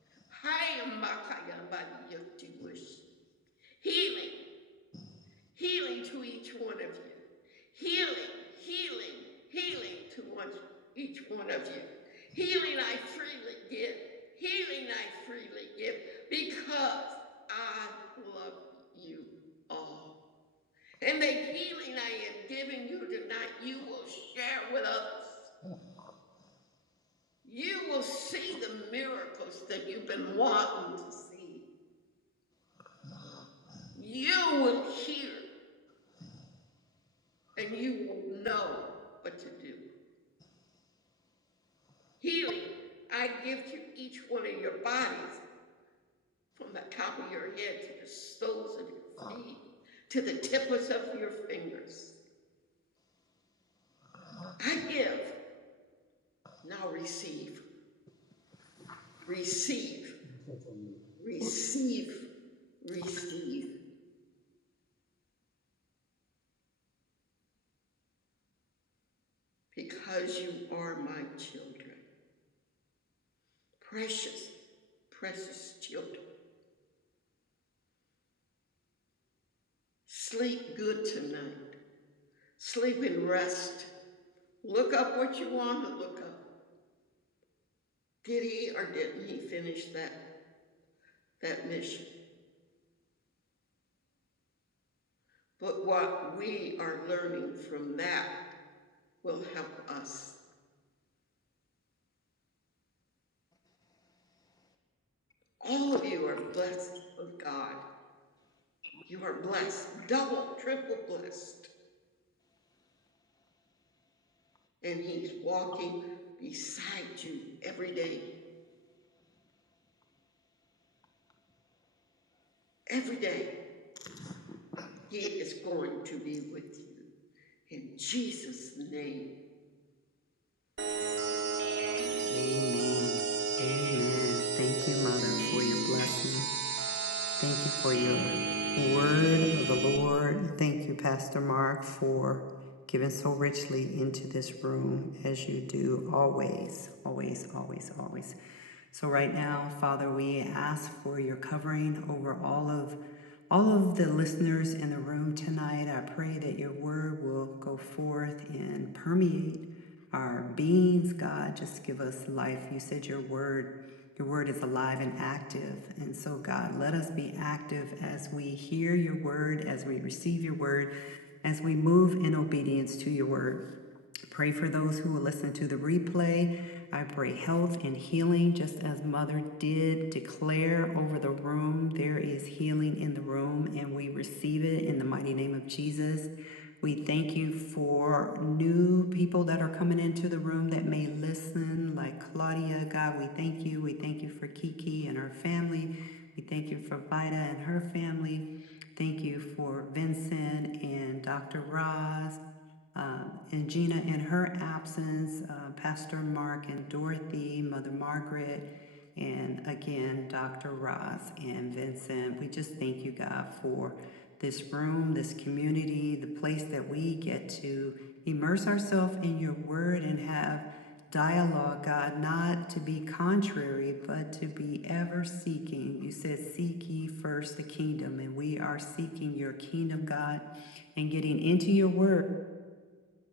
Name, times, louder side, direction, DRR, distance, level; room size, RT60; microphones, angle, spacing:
voice 1, 0.3-3.0 3.6-4.3 5.6-7.1 7.8-8.3 8.6-9.2 9.5-10.6 11.0-14.0 14.4-17.0 17.5-18.5 18.9-19.3 19.7-20.0 20.8-25.1 27.4-31.6 33.9-35.4 37.6-38.8 39.2-39.8 42.2-42.7 43.1-45.3 46.6-48.9 49.3-49.6 49.9-52.1 54.6-55.2 56.6-57.5 59.2-60.1 61.2-62.2 62.8-63.6 69.8-72.0 73.8-74.5 75.1-76.1 80.1-81.5 82.6-83.9 84.6-86.3 88.2-90.1 91.4-92.1 95.6-98.2 99.2-100.3 105.6-106.7 107.2-107.8 109.1-111.5 114.8-115.9 116.4-118.2 122.9-123.5 125.1-127.0 127.7-129.2, left 2 dB, 45° left, 5 dB, 3.2 m, -36 dB
voice 2, 25.6-26.1 32.8-34.0 36.2-36.5 49.2-49.4 54.1-54.6 56.4-56.7 58.6-59.3 60.2-61.0 61.4-61.5 63.0-63.4 105.7-106.0 108.9-109.0 123.9-125.3, left 1 dB, 15° left, 5 dB, 1.7 m, -47 dB
sound 1, 130.8-140.0, right 4 dB, 50° right, 3.7 m, -32 dB
voice 3, 132.3-133.2 133.6-136.9 137.4-138.4 138.8-142.4 142.9-159.6 160.1-163.7 164.2-173.6 174.1-202.3 202.9-208.8 209.2-232.2, left 2 dB, 75° left, 10 dB, 1.4 m, -32 dB
26.0 x 23.0 x 8.4 m, 1.5 s
head